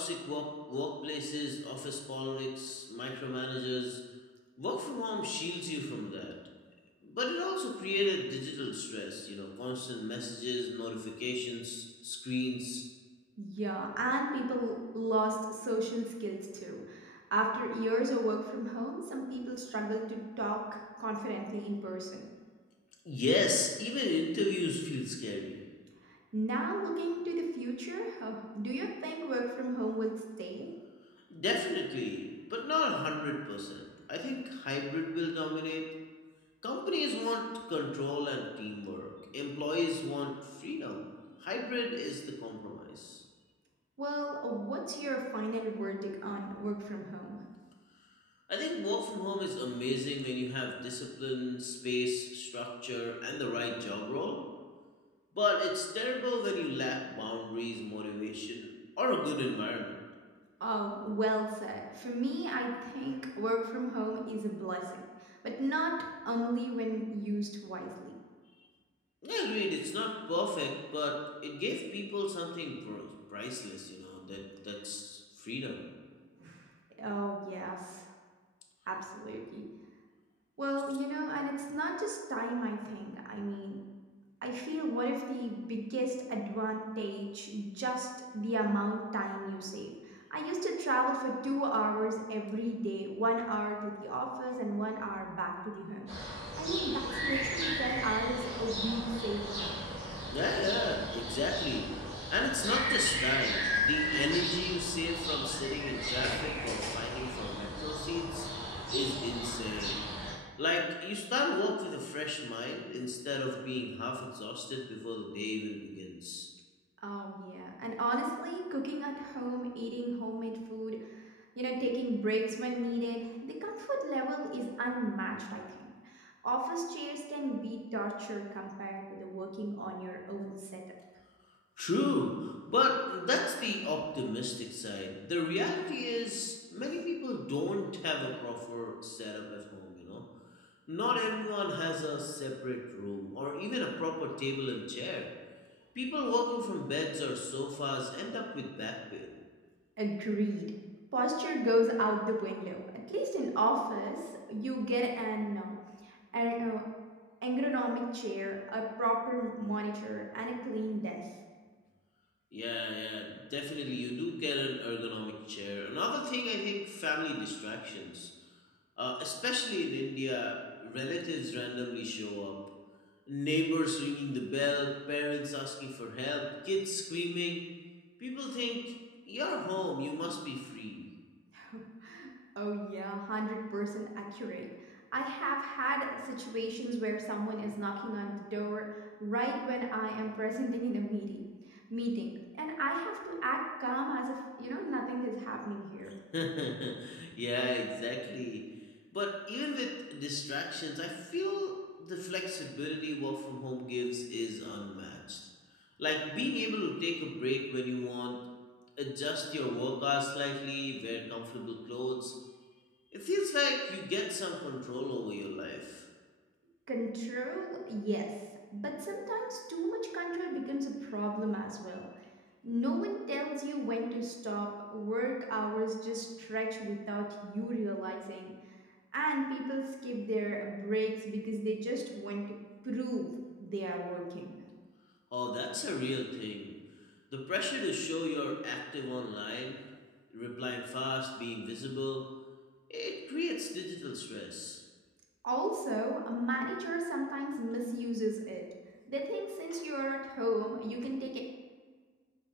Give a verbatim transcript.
toxic work, workplaces, office politics, micromanagers. Work from home shields you from that. But it also created digital stress, you know, constant messages, notifications, screens. Yeah, and people lost social skills too. After years of work from home, some people struggle to talk confidently in person. Yes, even interviews feel scary. Now, looking to the future, uh, do you think work from home will stay? Definitely, but not one hundred percent. I think hybrid will dominate. Companies want control and teamwork. Employees want freedom. Hybrid is the compromise. Well, uh, what's your final verdict on work from home? I think work from home is amazing when you have discipline, space, structure, and the right job role. But it's terrible when you lack boundaries, motivation, or a good environment. Oh, well said. For me, I think work from home is a blessing, but not only when used wisely. I agreed, it's not perfect, but it gave people something pr- priceless, you know, that that's freedom. Oh, yes, absolutely. Well, you know, and it's not just time, I think. I mean, I feel one of the biggest advantage just the amount time you save. I used to travel for two hours every day, one hour to the office and one hour back to the home. I mean, that's literally ten hours a week saved now. Yeah, yeah, exactly. And it's not just time. The energy you save from sitting in traffic or fighting for metro seats is insane. Like, you start work with a fresh mind instead of being half exhausted before the day even begins. Oh, yeah. And honestly, cooking at home, eating homemade food, you know, taking breaks when needed, the comfort level is unmatched, I think. Office chairs can be torture compared to the working on your own setup. True, but that's the optimistic side. The reality is, many people don't have a proper setup at home, you know. Not everyone has a separate room or even a proper table and chair. People working from beds or sofas end up with back pain. Agreed. Posture goes out the window. At least in office, you get an, uh, an uh, ergonomic chair, a proper monitor, and a clean desk. Yeah, yeah, definitely. You do get an ergonomic chair. Another thing, I think, family distractions. Uh, especially in India, relatives randomly show up. Neighbors ringing the bell, parents asking for help, kids screaming. People think, you're home, you must be free. Oh yeah, one hundred percent accurate. I have had situations where someone is knocking on the door right when I am presenting in a meeting, meeting, and I have to act calm as if, you know, nothing is happening here. Yeah, exactly. But even with distractions, I feel the flexibility work from home gives is unmatched. Like being able to take a break when you want, adjust your work hours slightly, wear comfortable clothes. It feels like you get some control over your life. Control, yes, but sometimes too much control becomes a problem as well. No one tells you when to stop, work hours just stretch without you realizing, and people skip their breaks because they just want to prove they are working. Oh, that's a real thing. The pressure to show you're active online, replying fast, being visible, it creates digital stress. Also, a manager sometimes misuses it. They think since you're at home, you can take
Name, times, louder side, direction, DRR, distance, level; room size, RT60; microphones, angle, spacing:
voice 1, 0.0-4.0 4.6-6.4 7.0-12.9 23.0-25.6 31.3-35.8 36.6-41.1 41.4-43.2 48.5-54.4 55.3-60.0 69.2-71.2 71.4-75.8 100.3-101.9 102.3-108.5 108.9-110.0 110.6-116.5 131.8-140.2 140.9-145.3 146.0-149.4 162.5-168.3 169.0-172.6 173.3-177.6 178.2-178.9 179.3-181.1 196.3-198.6 199.1-201.7 202.0-205.4 206.0-208.4 209.0-212.3 213.1-216.1 235.3-236.7 237.3-239.8 240.3-242.2 242.9-244.8, left 2 dB, 45° left, 2 dB, 0.4 m, -35 dB
voice 2, 13.4-22.3 26.0-30.7 41.3-41.4 44.0-47.4 60.6-66.0 66.3-68.1 76.4-76.7 77.0-78.0 78.9-79.7 80.6-83.8 84.4-96.1 96.6-99.8 117.0-125.8 126.0-130.8 136.8-137.0 150.0-150.7 151.1-154.2 154.5-155.8 156.0-156.8 157.4-161.3 181.5-196.1 216.9-218.3 218.7-222.0 222.6-228.5 229.1-232.6 232.8-233.3 233.6-234.6 245.4-248.6 249.1-251.4, right 1 dB, 75° right, 2 dB, 0.5 m, -35 dB
sound 1, 96.1-110.3, equal, 35° right, 1.3 m, -36 dB
5.1 x 2.1 x 2.6 m, 1.5 s
head